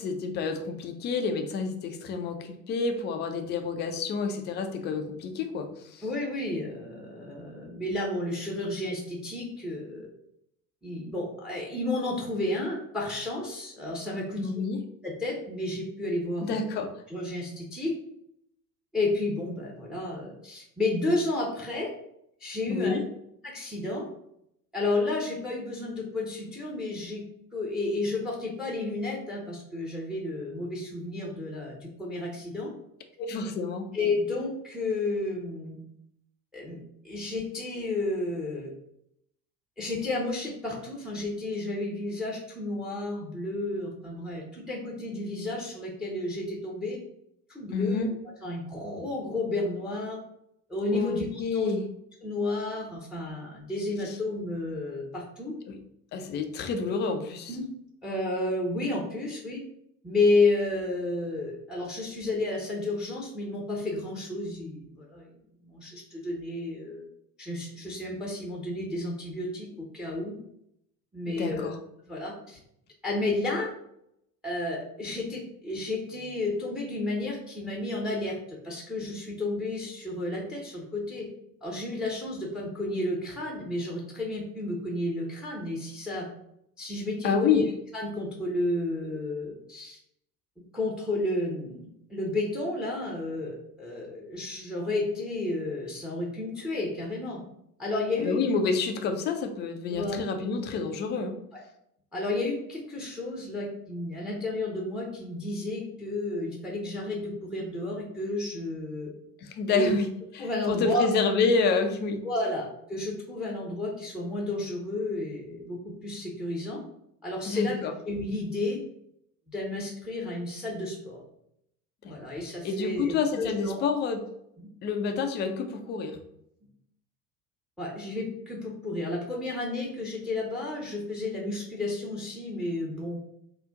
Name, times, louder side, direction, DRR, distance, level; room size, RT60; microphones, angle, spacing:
voice 1, 0.0-6.0 14.4-14.8 16.4-16.9 22.7-23.0 33.2-33.9 47.7-48.1 50.9-51.9 55.7-55.8 56.1-57.6 71.3-71.7 87.2-87.6 98.2-101.4 109.4-110.1 110.4-112.2 117.5-117.9 122.0-122.2 122.6-124.2 124.8-126.2, left 4 dB, 25° left, 6 dB, 0.4 m, -28 dB
voice 2, 6.0-10.1 10.8-14.5 15.0-16.4 17.1-17.9 18.9-21.9 22.4-23.0 23.4-24.1 24.7-27.2 27.5-32.7 33.9-35.8 36.5-36.8 37.0-38.7 39.8-47.0 47.5-48.1 48.4-50.2 50.7-51.3 51.5-51.7 52.2-55.5 57.5-57.7 58.0-59.6 60.0-65.3 65.6-67.0 67.4-70.4 71.1-71.7 72.1-72.6 73.0-73.7 74.4-81.3 81.6-86.3 86.8-87.6 87.9-90.0 90.7-97.4 97.8-98.4 99.9-100.2 101.5-101.6 102.1-109.1 109.7-109.9 110.4-111.1 112.2-116.8 117.2-117.8 118.0-118.8 119.5-121.2 122.0-123.9 124.6-124.7 127.8-133.2, left 2 dB, ahead, -1 dB, 0.7 m, -31 dB
3.9 x 2.4 x 3.6 m, 0.75 s
figure-of-eight pair, 65°, 48 cm